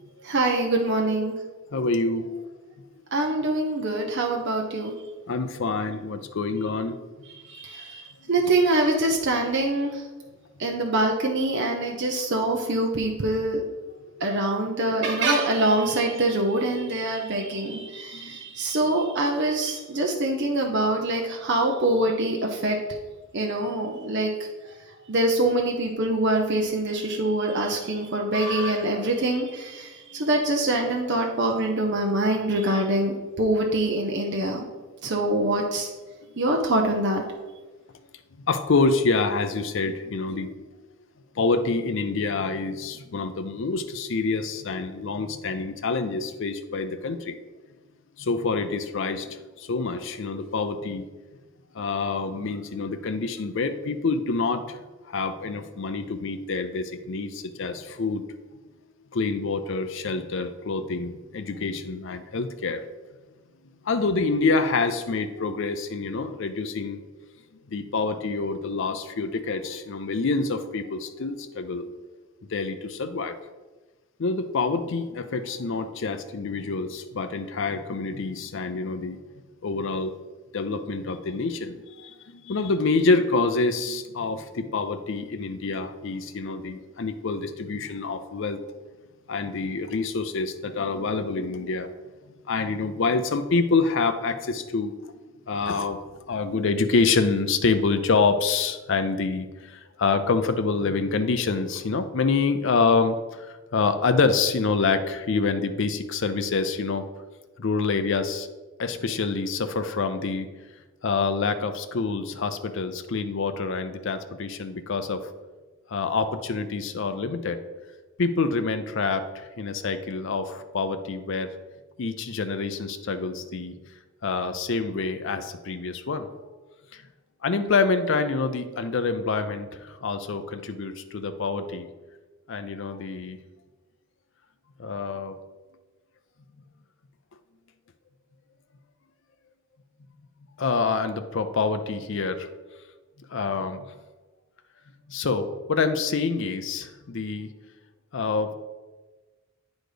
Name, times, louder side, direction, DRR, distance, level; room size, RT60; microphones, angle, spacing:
voice 1, 0.2-1.4 3.1-4.9 7.3-10.0 10.6-13.6 14.2-22.8 23.3-24.3 25.1-34.7 35.0-35.9 36.4-37.2, right 1 dB, 60° right, 1 dB, 0.8 m, -24 dB
voice 2, 1.7-2.3 5.3-7.1 14.2-14.3 18.1-18.4 30.1-30.3 38.4-40.5 41.4-47.4 48.2-51.1 51.7-54.8 55.1-58.2 59.1-62.9 63.8-67.0 67.7-71.8 72.5-73.4 74.2-79.2 79.6-80.1 80.5-88.6 89.3-91.9 92.5-94.9 95.5-96.0 96.3-103.5 103.7-107.0 107.6-108.5 108.8-110.5 111.0-115.2 115.9-117.6 118.2-121.5 122.0-123.7 124.2-126.3 126.9-127.0 127.4-131.9 132.5-133.4 134.8-135.4 140.6-142.5 143.3-143.9 145.1-147.5 148.1-148.5, left 4 dB, 65° left, 9 dB, 0.5 m, -26 dB
9.1 x 4.2 x 5.0 m, 1.2 s
head